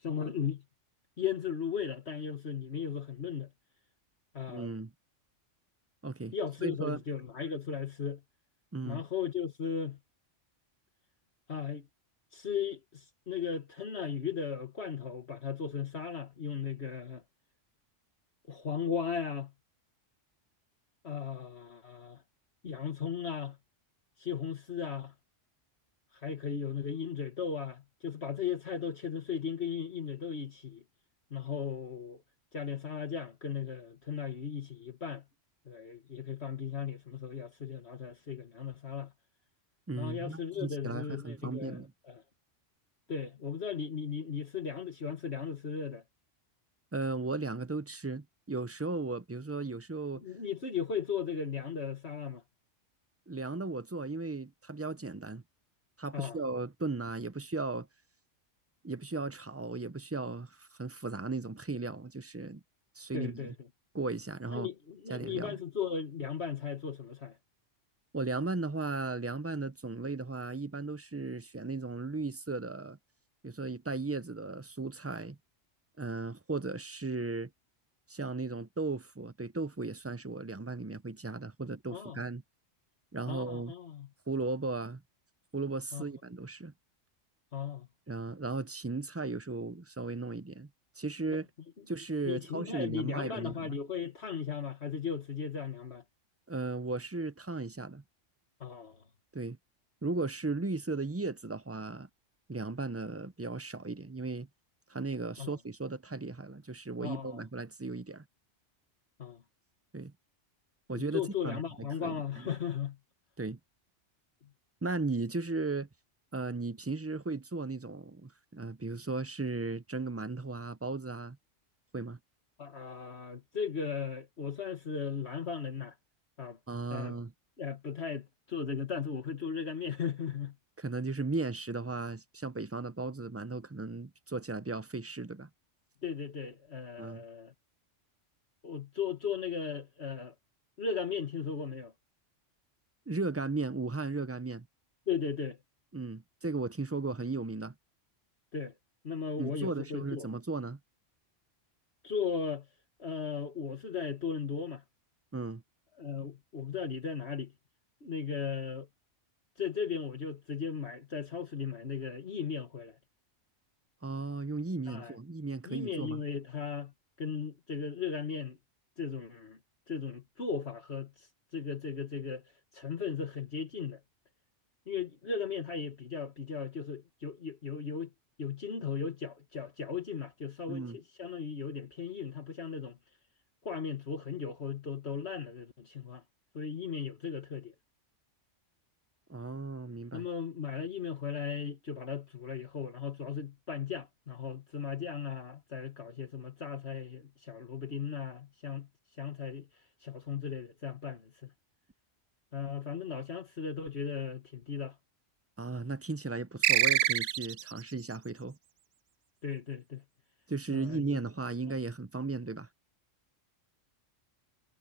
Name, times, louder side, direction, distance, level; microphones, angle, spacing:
voice 1, 0.0-0.6 1.2-3.5 4.3-4.7 6.3-8.2 8.8-10.0 11.5-11.9 12.3-17.2 18.5-19.5 21.0-22.2 22.6-23.6 24.2-25.1 26.1-30.8 31.3-32.2 32.5-35.2 35.7-39.1 40.0-42.2 43.1-46.0 50.1-52.4 56.1-56.4 63.1-63.5 64.5-67.4 81.9-82.2 83.3-84.1 85.9-86.0 87.5-87.9 92.2-96.0 98.6-99.0 105.4-105.6 107.0-107.4 109.2-109.4 110.9-113.0 122.6-126.0 126.4-126.6 126.9-127.2 127.6-130.6 136.0-137.5 138.6-140.3 140.8-141.9 145.1-145.6 148.5-148.7 149.0-150.3 152.0-152.7 153.0-154.8 156.0-157.5 158.0-158.9 159.6-163.0 164.9-165.2 165.7-166.9 167.2-168.6 169.0-169.6 169.9-174.0 174.9-178.1 178.4-183.0 183.6-186.2 186.5-187.7 190.1-201.5 202.5-205.0 209.4-210.0 210.7-211.2 211.6-211.7, left 6 dB, 60° left, 2.1 m, -37 dB
voice 2, 4.5-4.9 6.0-6.3 6.6-7.0 8.7-9.0 39.9-41.9 46.9-50.2 53.3-55.4 56.0-57.9 58.8-62.6 63.0-63.5 63.9-64.7 65.1-65.6 68.1-73.0 73.4-75.4 76.0-77.5 78.1-82.4 83.1-83.7 84.3-85.0 85.5-86.7 88.1-90.7 91.0-91.5 91.9-93.7 96.5-98.0 99.3-99.6 100.0-102.1 102.5-104.5 104.9-108.2 109.9-110.1 110.9-112.5 113.4-113.6 114.8-115.9 116.3-121.4 121.9-122.2 126.7-127.3 130.8-135.5 137.0-137.2 143.1-144.7 145.9-147.7 149.4-150.8 155.3-155.6 164.0-166.2 180.7-181.0 189.3-190.3 205.6-208.6 210.5-212.7, right 3 dB, 20° right, 0.4 m, -36 dB
sound 1, 206.6-207.8, right 12 dB, 85° right, 1.0 m, -25 dB
omnidirectional pair, 1.2 m